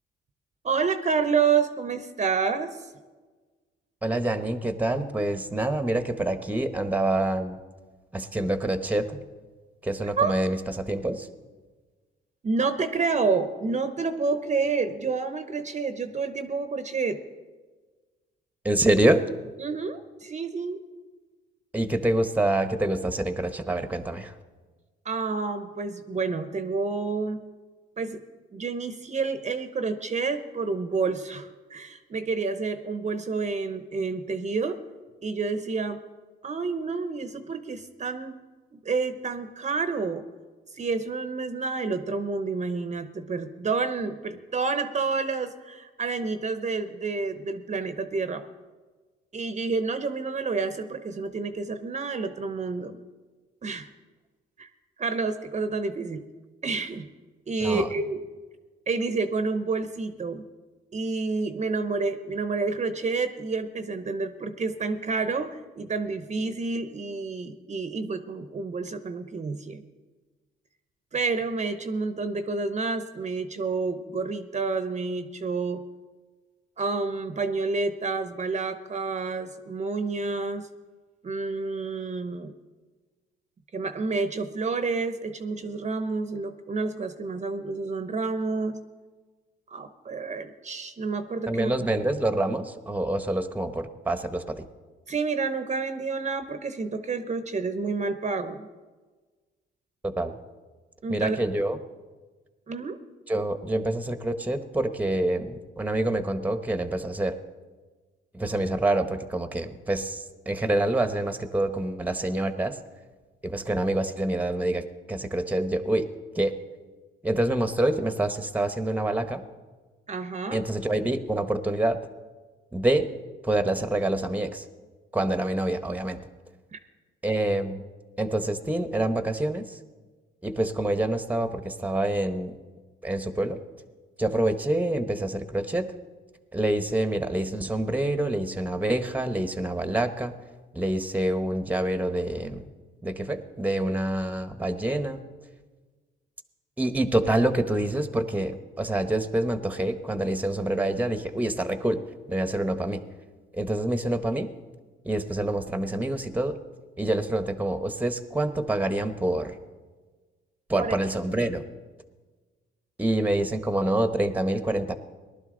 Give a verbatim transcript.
Hola Carlos, ¿cómo estás? Hola Janine, ¿qué tal? Pues nada, mira que por aquí andaba haciendo crochet, que es uno como de mis pasatiempos. No te creo, no te lo puedo creer. Yo amo el crochet, yo todo el tiempo hago crochet. ¿En serio? Ujú, sí, sí. ¿Y qué te gusta, qué te gusta hacer en crochet? A ver, cuéntame. Ah, pues bueno, tengo, pues yo inicié el, el crochet por un bolso. Me quería hacer un bolso en, en tejido y yo decía, ay no, ¿y eso porque es tan, eh, tan caro? Si eso no es nada del otro mundo, imagínate. Perdón, perdón a todas las arañitas de- de- del planeta Tierra. Y yo dije, no, yo mismo me lo voy a hacer porque eso no tiene que ser nada del otro mundo. Carlos, qué cosa tan difícil. Y No. eh, e inicié con un bolsito y me enamoré, me enamoré del crochet y empecé a entender por qué es tan caro y tan difícil y, y, y fue con un bolso con lo que inicié. Pero me he hecho un montón de cosas más, me he hecho gorritas, me he hecho am, pañoletas, balacas, moñas, mm, ¿qué más? Me he hecho flores, he hecho muchos ramos, lo- una de las cosas que más hago incluso son ramos. A ver, ch, no me acuerdo qué ¿También más. los vendes, los ramos? ¿O, o solo es como por para hacerlos para ti? Sí, mira, nunca he vendido nada porque siento que el crochet es muy mal pago. Total. Mira Entonces, que yo, ujú, yo, yo empecé a hacer crochet porque un amigo me contó que él empezó a hacer. Y pues se me hizo raro porque como que, pues en general lo hacen más que todo como las señoras. Y pues que un amigo así de mi edad me diga que hace crochet, yo, uy, ¿qué? Y entonces me mostró y me estaba, se estaba haciendo una balaca. Y ajá. entonces yo ahí vi una oportunidad de poderle hacer regalos a mi ex, cuando era mi novia, obviamente. Em, entonces, Tin, eran vacaciones. Y pues como ella no estaba porque estaba en, en su pueblo, yo aproveché, empecé a hacer crochet. Le hice, mira, le hice un sombrero, le hice una abeja, le hice una balaca, le hice un llavero de, ¿de qué fue? De una ballena. Y, y total lo que tú dices, porque, o sea, yo después me antojé cuando le hice un sombrero a ella, dije, uy, está re cool, le voy a hacer uno para mí. Entonces me hice uno para mí y después se lo mostré a mis amigos y todo. Y yo les pregunté como, ¿ustedes cuánto pagarían por, por, Por por el eso. sombrero? Y me dicen como, no, treinta mil, cuarenta.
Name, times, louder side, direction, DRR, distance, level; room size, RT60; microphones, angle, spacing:
voice 1, 0.6-2.9 10.2-10.3 12.4-17.2 19.6-20.8 25.0-27.4 28.0-28.2 28.5-34.8 35.2-36.0 36.4-38.4 38.7-40.3 40.7-48.4 49.3-53.0 53.6-53.9 54.6-54.7 55.0-56.2 56.6-57.1 57.5-58.2 58.9-60.5 60.9-69.8 71.1-75.8 76.8-80.7 81.2-82.5 83.7-88.8 89.7-91.7 95.1-98.7 101.0-101.4 102.7-103.0 120.1-120.6 126.7-126.8 160.8-161.0, right 4 dB, 35° right, 9 dB, 0.8 m, -29 dB
voice 2, 4.0-7.6 8.1-9.2 9.8-11.3 18.6-19.2 21.7-24.3 57.6-57.9 91.5-94.6 100.0-100.4 101.1-101.8 103.3-107.4 108.3-112.8 113.4-116.1 116.3-116.6 117.2-119.4 120.5-122.0 122.7-123.1 123.4-124.7 125.1-126.2 127.2-127.8 128.2-129.8 130.4-132.5 133.0-133.6 134.2-135.9 136.5-140.3 140.7-142.7 143.0-145.2 146.8-152.0 152.3-153.0 153.5-154.5 155.0-156.6 157.0-159.5 160.7-161.7 163.0-164.9, right 1 dB, 10° right, 9 dB, 1.0 m, -26 dB
19.0 x 11.5 x 3.8 m, 1.3 s
cardioid pair, 90°, 20 cm